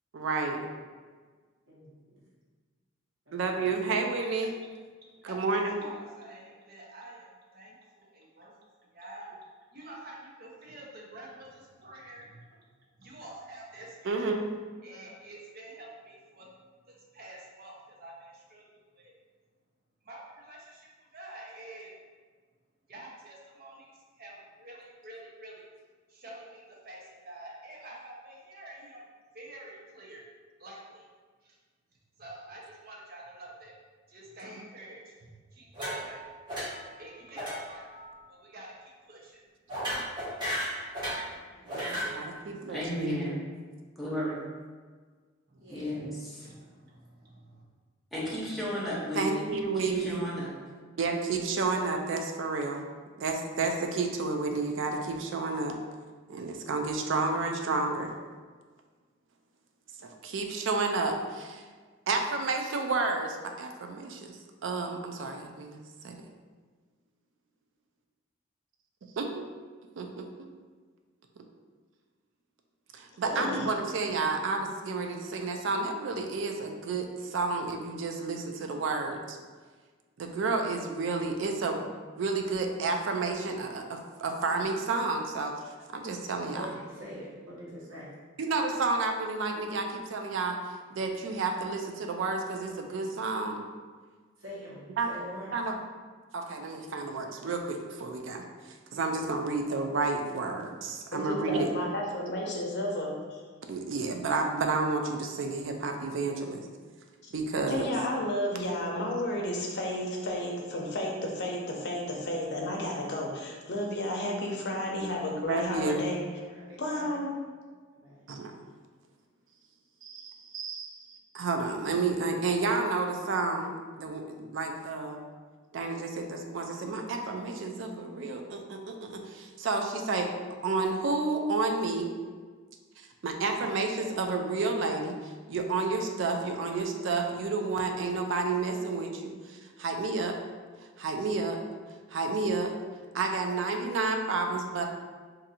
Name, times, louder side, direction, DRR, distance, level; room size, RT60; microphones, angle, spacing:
voice 1, 0.1-0.6 3.3-4.5 5.2-5.8 14.1-14.5 41.7-43.2 49.2-50.2 51.0-52.8 53.2-55.8 56.3-58.1 60.0-61.6 62.1-65.8 66.0-66.2 69.2-69.4 70.0-70.2 72.9-79.4 80.2-81.9 82.2-85.5 85.9-86.7 88.4-90.6 90.9-93.6 95.0-95.1 95.5-95.8 96.3-101.7 103.7-106.6 107.3-107.8 115.5-116.0 118.3-118.5 120.0-125.2 125.7-130.3 130.6-132.1 133.0-140.4 141.0-141.6 142.1-142.7 143.1-144.8, right 3 dB, 70° right, 3 dB, 0.4 m, -31 dB
voice 2, 3.4-3.7 41.1-41.9 42.4-43.4 45.5-46.0 86.4-88.1 94.4-95.5 116.5-117.2 117.9-118.2 120.3-121.3, equal, 85° right, -6 dB, 1.1 m, -46 dB
voice 3, 5.2-8.5 8.9-9.3 9.7-12.5 13.0-14.3 14.8-16.5 16.9-19.1 20.0-22.0 22.9-25.7 26.1-29.0 29.3-30.2 30.6-31.1 31.4-31.6 32.2-33.7 34.1-36.3 37.0-37.8 38.3-39.4 45.5-45.7 46.1-47.6, right 1 dB, 50° right, -3 dB, 0.7 m, -48 dB
sound 1, 35.7-36.2 36.5-36.9 37.4-37.6 37.9-38.1 39.7-41.3 41.7-42.1, equal, 25° right, 1.4 m, -34 dB
voice 4, 42.7-43.4 44.0-44.4 45.7-46.5 48.1-49.5 49.8-50.5, left 1 dB, ahead, -7 dB, 0.7 m, -34 dB
voice 5, 73.2-73.6 101.1-103.4 107.2-107.3 107.7-116.3 116.8-117.3, left 1 dB, 60° left, -1 dB, 0.7 m, -32 dB
2.6 x 2.6 x 4.1 m, 1.5 s
head